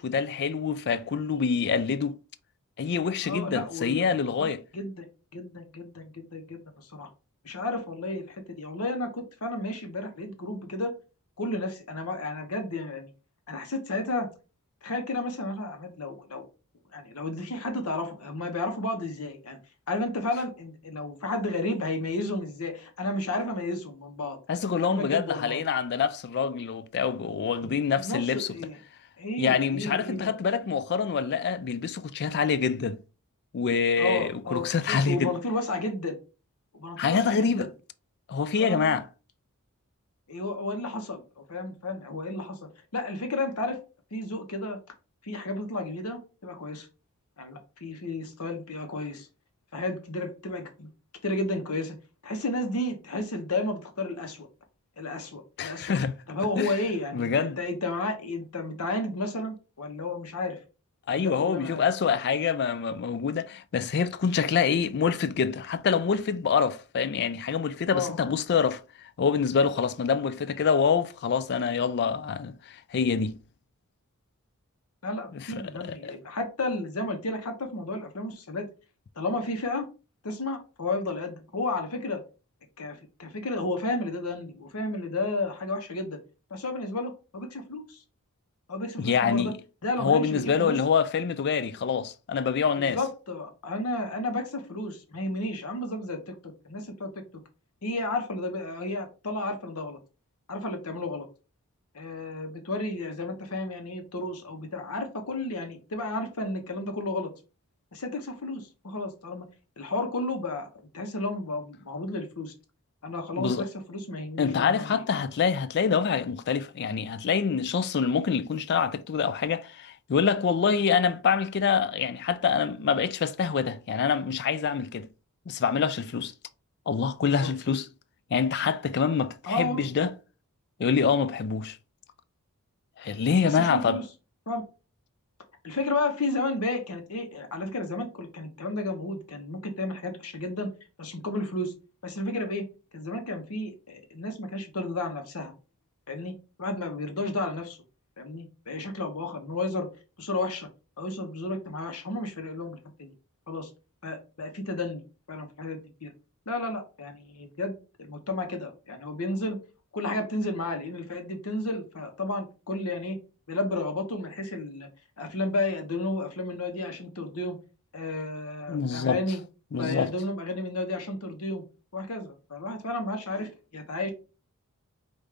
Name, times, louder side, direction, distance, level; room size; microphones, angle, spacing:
voice 1, 0.0-2.2 2.8-4.6 24.5-28.5 29.4-33.0 33.5-35.3 37.0-37.7 38.3-39.1 55.6-56.1 56.6-56.7 57.1-57.6 61.1-68.8 69.2-73.4 75.3-76.1 89.0-89.5 90.0-93.0 113.4-113.7 114.4-125.1 125.5-126.3 126.9-127.9 128.3-130.1 130.8-131.8 133.0-134.0 168.7-169.2 169.7-170.1, left 6 dB, 50° left, 0.3 m, -26 dB
voice 2, 3.2-4.5 4.7-5.1 5.3-7.1 7.4-10.9 11.4-13.1 13.5-14.3 14.8-16.4 16.9-19.6 19.9-24.4 24.8-25.6 27.6-28.8 29.2-30.3 34.0-36.2 36.7-37.7 38.5-39.0 40.3-43.8 44.1-44.8 45.2-46.9 47.4-49.3 49.7-50.9 51.2-52.0 52.2-54.5 55.0-56.0 56.3-60.6 61.1-61.8 67.9-68.2 75.0-78.7 79.2-79.9 80.2-82.2 82.8-86.2 86.5-88.0 88.7-89.5 89.8-90.8 92.8-97.2 97.8-100.0 100.5-101.3 101.9-107.3 107.9-109.5 109.8-110.7 110.9-112.5 113.0-115.0 127.2-127.5 129.5-129.8 133.4-134.0 134.5-134.6 135.6-140.7 141.0-141.7 142.0-142.7 142.9-145.5 146.1-147.8 148.2-149.9 150.2-150.7 151.0-153.1 153.5-153.7 154.0-155.0 155.3-156.1 156.5-159.6 159.9-163.2 163.5-164.9 165.2-167.6 167.9-169.4 169.8-171.6 171.9-174.1, left 2 dB, 80° left, 1.0 m, -32 dB
5.0 x 2.6 x 3.3 m
head